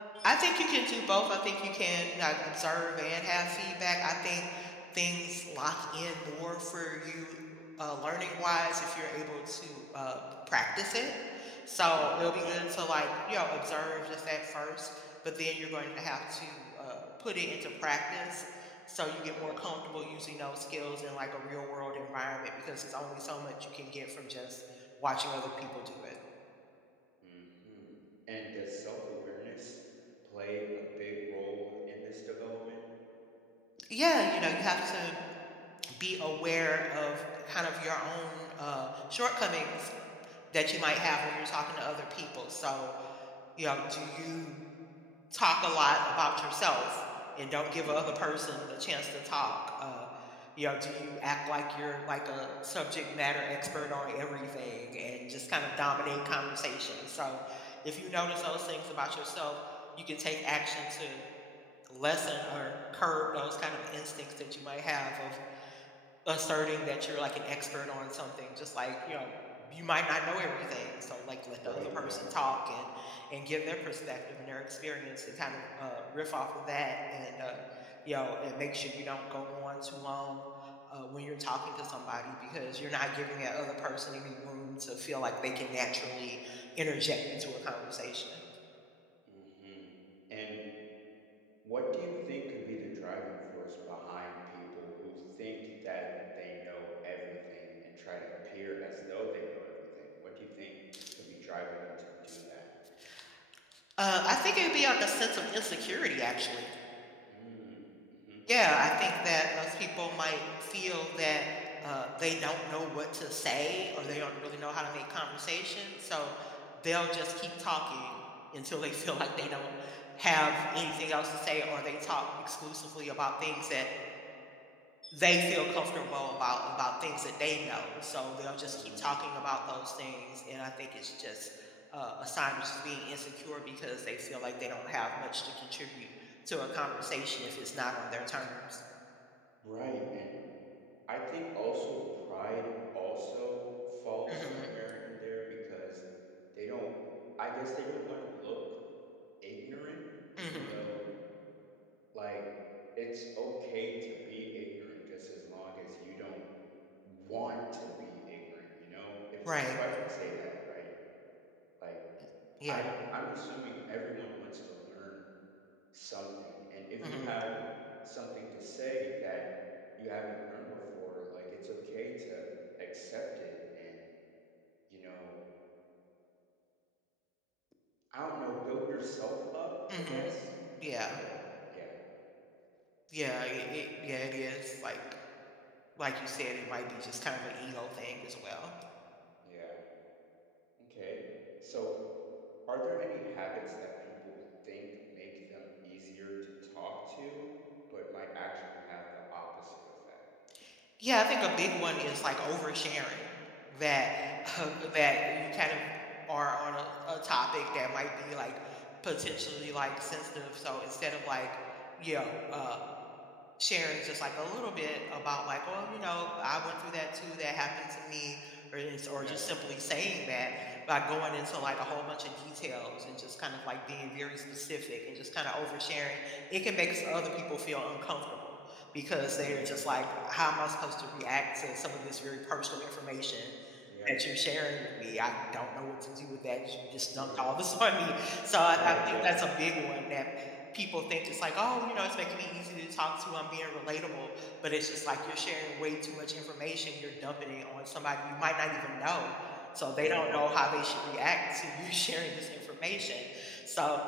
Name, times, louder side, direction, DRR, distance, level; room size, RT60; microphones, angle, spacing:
voice 1, 0.1-26.2 33.9-35.2 35.8-39.9 40.3-43.3 43.6-44.6 45.3-47.0 47.4-59.6 60.1-61.2 61.9-65.9 66.3-69.3 69.7-88.4 100.9-101.1 102.3-102.4 103.0-103.4 104.0-106.7 108.5-118.2 118.5-123.8 125.0-138.8 144.3-144.7 150.4-150.7 159.5-159.8 162.6-162.9 167.0-167.3 179.9-180.3 180.8-181.2 183.1-185.3 186.0-188.7 200.5-203.3 203.7-205.9 206.3-211.5 212.0-212.8 213.6-254.0, left 1 dB, 5° left, 2 dB, 0.4 m, -35 dB
voice 2, 19.3-20.0 27.2-28.0 28.3-29.8 30.2-32.9 47.8-48.0 55.8-55.9 71.6-72.2 89.3-89.9 90.3-90.6 91.6-96.1 96.3-100.8 101.1-102.7 107.3-107.9 108.3-108.4 120.8-120.9 128.7-129.1 139.6-140.3 141.1-146.0 146.5-146.9 147.4-148.6 149.4-150.0 150.4-151.0 152.1-152.4 153.0-156.5 157.1-159.4 159.8-160.9 161.8-162.0 162.7-165.2 165.9-167.6 168.0-169.4 170.0-172.5 172.8-174.1 174.9-175.4 178.1-180.6 181.1-181.3 181.7-182.0 189.4-189.8 190.8-191.2 191.6-191.9 192.7-194.4 194.6-197.5 197.9-200.2 204.4-204.8 219.1-219.4 229.4-229.9 233.9-234.2 237.1-237.5 238.8-239.3 249.9-250.4, right 2 dB, 55° right, 0 dB, 0.6 m, -42 dB
4.5 x 3.9 x 2.5 m, 2.9 s
figure-of-eight pair, 80°, 9 cm